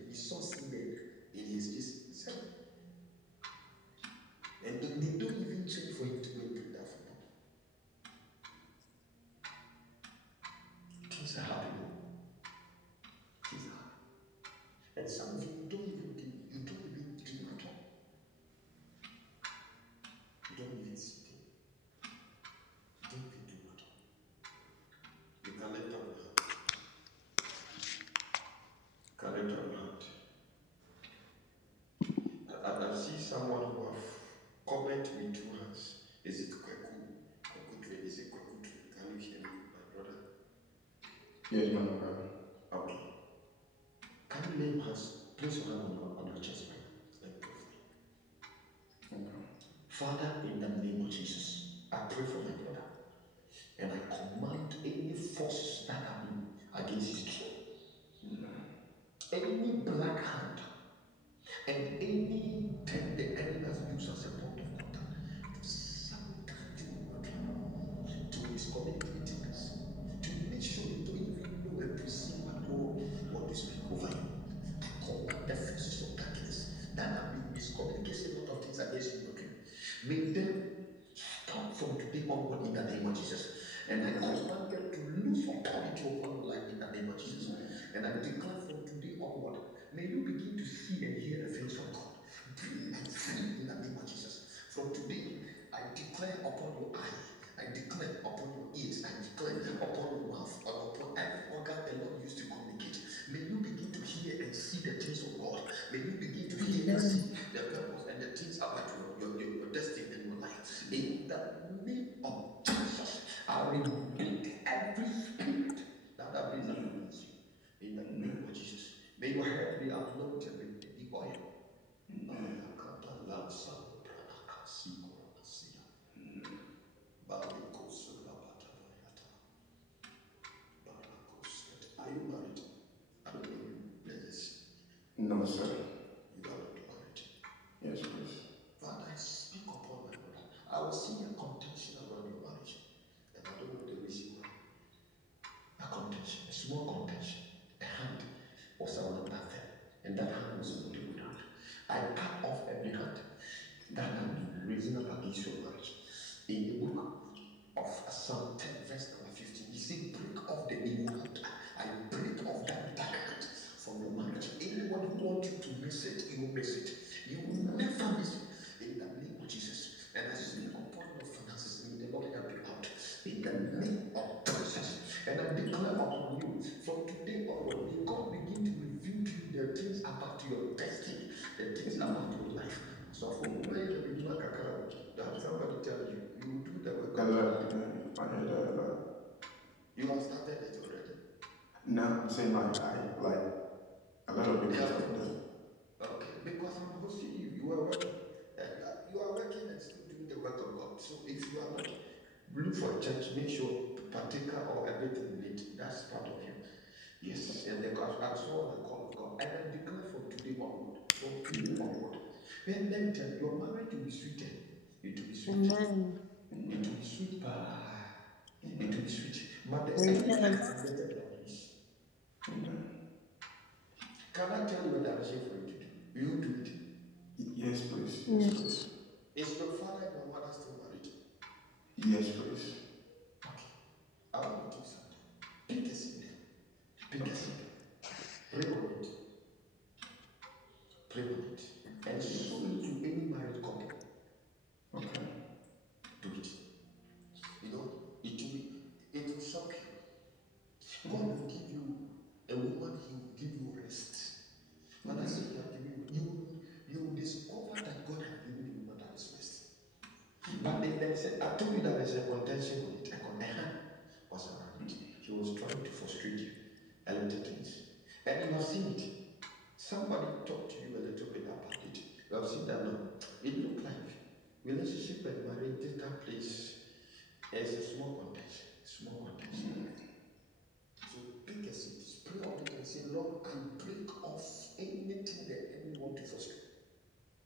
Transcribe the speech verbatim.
resource-led in his just seven. And then they don't even check for him to go and play that football. Things are happening. Things are happening. And some of you don't even dream, you don't even dream at all. You don't even see them. You don't even dream at all. You can lift up your hand. You can lift up your hand. I, I see someone who have comment with two hands. Is it Kweku? Kweku Is it Kweku? Can you hear me, my brother? Yes, man of God. Okay. Can you lay your hands, place your hand on your, on your chest, man? Let me pray for you. Okay. Father, in the name of Jesus, I pray for my brother. And I command any forces that have been against his dream. Any black hand and any ten the enemy has used as a point of contact to sabotage to his communicativeness, to make sure you don't even know and perceive at all what is over you. I command the forces of darkness that have been miscommunicating a lot of things against you. Okay? Make them stop from today onward in the name of Jesus. And I command them to lose authority over your life in the name of Jesus. And I declare from today onward, may you begin to see and hear the things from God. Breathe and free in the name of Jesus. From today, I declare upon your eye, I declare upon your ears, I declare upon your mouth, and upon every organ the Lord used to communicate. May you begin to hear and see the things of God. May you begin to hear and see the purpose and the things about your, your, your, your destiny and your life. In the name of Jesus, I rebuke every spirit that has risen against you. In the name of Jesus. May your head be anointed with the oil. Are you married? I don't know you. Yes. No, sir. You are not married. Yes, please. Father, I speak upon my brother. I will see a contention around your marriage. And I don't know the reason why. A contention, a small contention, a hand was around that thing. And that hand was not a good hand. I cut off every hand that had been raising up against your marriage. In the book of Psalm ten, verse number fifteen, he said, break off the evil hand. I break off that dark hand from your marriage. Anyone who wants you to miss it, you will miss it. You will never miss it. In the name of Jesus. And I speak upon your finances. May the Lord help you out. In the name of Jesus. And I declare upon you, from today onward, may God begin to reveal to you the things about your destiny, the things about your life. So for where you be like a crowd, that somebody tell you, you will do the work of God. You have started it already. No, I'm saying like I like a lot of people have done. Okay, because I'm hosting you, you are working. Uh, you are working and still doing the work of God. So if you are not, look for a church, make sure partaker or everything late. That's part of you. Yes, and the God, I saw the call of God. And I declare from today onward, from today onward. Then let me tell you, your marriage will be sweeter. It will be sweet. Amen. It will be sweet. It will be sweet. But the enemy can get this. Can I tell you what I say for you to do? Will you do it? Yes, please. Yes, please. Is your father and your mother still married? Yes, please. Okay. I want to do something. Pick a seed. Pick a seed. Pray on it. Pray on it. And sow it to any married couple. Okay. Do it. You know, it will, it will shock you. God will give you a woman, he will give you rest. But I say that you, you will discover that God has given you woman that is rest. But then they said, I told you that there's a contention with it. A contention was around it. He was trying to frustrate you a little things. And you have seen it. Somebody talked to you a little bit about it. You have seen that no. It looked like relationship and marriage in that place is a small contention. Small contention. So pick a seat, pray on it and say, Lord, I break off anything the enemy wants to frustrate.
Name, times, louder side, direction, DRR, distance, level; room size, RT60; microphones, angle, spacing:
voice 1, 0.1-0.8 1.3-2.4 4.6-6.1 6.3-6.8 10.9-12.2 15.0-17.5 20.6-21.1 23.1-23.2 25.6-26.0 29.2-29.9 32.5-33.9 34.7-35.9 36.2-37.0 37.9-38.2 39.0-39.5 39.9-40.0 42.7-42.8 44.3-45.1 45.4-46.8 47.2-47.3 49.9-52.5 53.8-56.3 56.7-57.5 59.3-60.7 61.5-62.6 62.9-64.5 65.6-66.3 66.6-67.4 68.3-69.0 69.3-69.7 70.2-72.9 73.3-74.1 75.0-76.6 77.0-79.5 79.7-80.7 81.2-87.3 87.7-89.5 89.9-92.0 92.3-95.3 95.7-95.9 96.1-97.2 97.6-98.1 98.4-112.3 112.6-115.5 116.2-116.7 117.8-118.9 119.2-120.7 121.0-121.3 122.3-123.7 124.7-124.9 125.5-125.6 127.3-127.5 127.9-128.3 131.4-131.6 132.0-132.5 133.3-133.8 134.1-134.5 136.4-136.5 138.8-139.4 139.7-140.0 140.7-141.5 141.8-142.5 143.5-144.3 145.9-147.4 147.8-148.2 148.8-149.6 150.0-151.3 151.6-153.1 153.4-153.6 154.0-155.7 156.1-156.9 157.8-161.2 161.6-164.3 164.6-166.8 167.1-169.9 170.1-170.7 171.0-182.8 183.2-184.8 185.1-187.7 190.0-191.0 194.7-195.1 196.0-198.0 198.5-199.8 200.1-200.5 200.8-201.8 202.5-203.7 204.1-206.5 207.2-210.8 211.2-212.1 212.5-214.5 215.0-215.4 216.9-218.1 218.9-221.2 221.5-221.6 224.3-225.6 226.1-226.6 229.4-230.5 230.8-231.0 234.3-234.6 235.7-236.1 237.1-237.5 238.5-238.9 241.1-241.7 242.1-243.7 246.2-246.3 247.6-247.8 248.2-248.6 249.1-249.6 250.9-251.9 252.5-254.3 255.1-256.5 256.9-258.9 260.4-263.7 264.3-264.7 265.3-266.3 267.1-267.8 268.3-269.1 269.8-270.5 270.8-271.1 271.5-271.7 272.3-272.9 273.4-274.0 274.6-275.7 276.0-276.7 277.5-278.6 278.9-279.1 281.1-281.2 281.7-281.8 282.3-284.0 284.2-284.5 284.8-286.5, right 1 dB, 55° right, -4 dB, 2.1 m, -40 dB
voice 2, 3.4-4.1 4.4-4.6 8.0-8.7 9.4-9.7 10.0-10.1 10.4-10.6 12.4-12.5 13.0-13.5 14.4-14.8 18.5-20.6 21.9-23.2 24.4-24.9 25.4-25.5 27.4-27.7 30.8-31.3 37.4-37.7 39.4-39.5 41.0-41.5 44.0-44.3 45.4-45.5 48.4-48.6 68.1-68.2 126.4-126.5 130.0-130.2 130.4-130.6 134.0-134.3 136.4-136.5 137.4-137.8 143.4-143.6 145.4-145.8 189.4-189.7 190.0-190.1 196.0-196.1 222.3-222.5 223.4-224.1 229.4-229.5 231.4-232.1 233.4-233.6 235.4-235.7 237.0-237.1 240.0-240.5 245.0-245.1 246.0-246.2 247.4-247.5 260.0-260.2 260.4-260.5 269.4-269.9 277.4-277.5 281.0-281.2, right 4 dB, 85° right, 4 dB, 1.0 m, -53 dB
voice 3, 26.4-26.8 27.5-28.0 28.3-28.4 106.6-107.3 211.5-211.6 215.5-216.2 220.0-220.7 228.3-228.9 238.0-238.5 241.8-242.1, left 4 dB, 60° left, 14 dB, 0.3 m, -33 dB
voice 4, 41.2-42.3 49.1-49.5 52.4-52.5 54.0-54.1 58.2-58.7 80.3-80.4 83.8-84.4 87.2-87.8 88.1-88.5 92.7-93.1 95.0-95.4 99.5-99.8 103.9-104.0 106.3-106.7 110.8-111.1 114.0-114.1 116.6-117.0 118.0-118.4 122.1-122.6 126.1-126.5 135.2-136.0 137.8-138.4 150.6-151.0 153.9-154.3 164.0-164.5 167.4-167.8 169.4-169.5 170.5-170.8 173.4-173.9 175.6-176.0 181.8-182.3 183.4-183.8 187.2-189.0 191.8-193.4 194.3-195.3 211.5-211.9 216.5-216.9 218.6-219.0 222.5-222.7 227.4-228.8 232.0-232.8 233.1-233.2 237.2-237.5 241.0-241.1 242.3-242.5 244.9-245.3 251.0-251.4 255.0-255.4 260.5-260.8 264.8-265.2 279.4-280.1, left 1 dB, 80° left, -4 dB, 2.4 m, -39 dB
sound 1, 61.9-78.1, equal, 20° left, 1.3 m, -44 dB
sound 2, 177.5-193.9, right 1 dB, 20° right, 0.8 m, -57 dB
11.5 x 6.4 x 3.3 m, 1.4 s
head